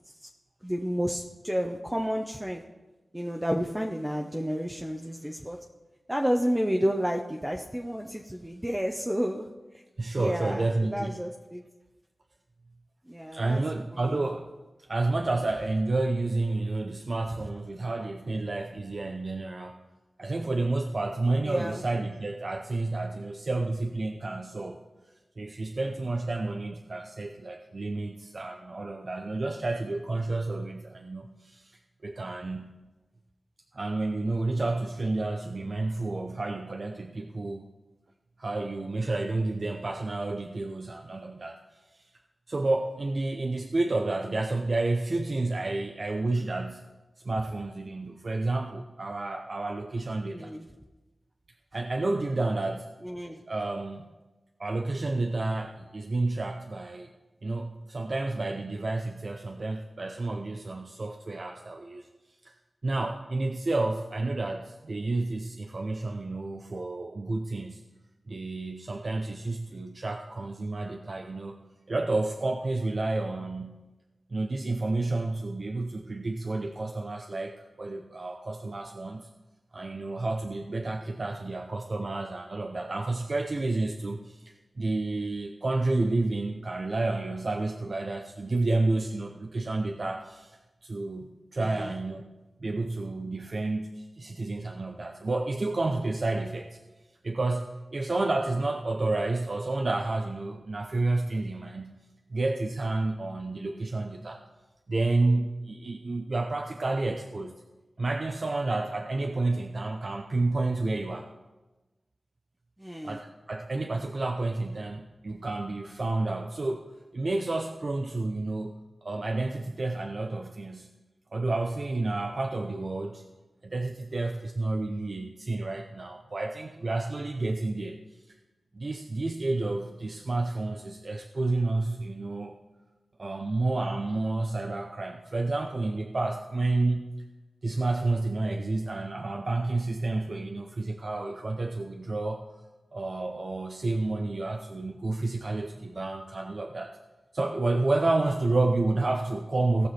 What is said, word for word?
the most um, common trend, you know, that we find in our generations these days. But that doesn't mean we don't like it. I still want it to be there. So Sure, sure, yeah, definitely. that's just it. Yeah, I that's know, it. although as much as I enjoy using, you know, the smartphones with how they've made life easier in general, I think for the most part, many of the Yeah, side effects are things that you know self-discipline can solve. So if you spend too much time on it, you can set like limits and all of that. You know, just try to be conscious of it, and you know, we can. And when you know reach out to strangers, be mindful of how you connect with people, how you make sure you don't give them personal details and all of that. So, but in the in the spirit of that, there are some there are a few things I I wish that smartphones didn't do. For example, our our location data. And I know deep down that um, our location data is being tracked by you know sometimes by the device itself, sometimes by some of these um, software apps that we use. Now, in itself, I know that they use this information, you know, for good things. They sometimes it's used to track consumer data. You know, a lot of companies rely on you know this information to be able to predict what the customers like, what the uh, customers want, and you know how to be better cater to their customers and all of that. And for security reasons too, the country you live in can rely on your service providers to give them those you know location data to try and you know be able to defend the citizens and all of that. But it still comes with a side effect because if someone that is not authorized or someone that has you know nefarious things in mind gets his hand on the location data, then you, you are practically exposed. Imagine someone that at any point in time can pinpoint where you are. At, at any particular point in time, you can be found out. So it makes us prone to, you know, um, identity theft and a lot of things. Although I would say in our part of the world, identity theft is not really a thing right now. But I think we are slowly getting there. This this age of the smartphones is exposing us to, you know, um, more and more cybercrime. For example, in the past, when the smartphones did not exist and our banking systems were, you know, physical, if you wanted to withdraw or, or save money, you had to go physically to the bank and all of that. So wh- whoever wants to rob you would have to come over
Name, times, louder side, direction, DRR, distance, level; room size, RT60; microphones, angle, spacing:
voice 1, 0.6-2.6 3.1-5.6 6.1-9.5 10.2-10.6 10.9-11.6 13.1-13.6 13.9-14.3 21.4-21.8 50.3-50.7 53.0-53.4 91.6-91.9 112.8-113.2, equal, 15° right, 1 dB, 0.8 m, -31 dB
voice 2, 10.0-11.1 13.3-14.5 14.8-19.8 20.2-24.8 25.4-32.8 33.7-37.7 38.4-41.6 41.9-42.0 42.5-46.9 47.2-50.5 51.7-52.9 53.5-54.0 54.6-57.1 57.4-62.1 62.4-62.5 62.8-67.8 68.3-71.6 71.9-73.8 74.3-79.3 79.7-92.2 92.6-96.8 97.2-102.0 102.3-104.4 104.9-107.6 108.0-111.3 113.0-118.7 119.0-120.9 121.3-123.2 123.6-128.0 128.3-128.4 128.7-132.5 133.2-137.2 137.6-142.4 142.9-147.0 147.3-149.9, right 2 dB, 55° right, 4 dB, 0.7 m, -30 dB
17.5 x 6.1 x 4.2 m, 1.1 s
wide cardioid pair, 55°, 0 cm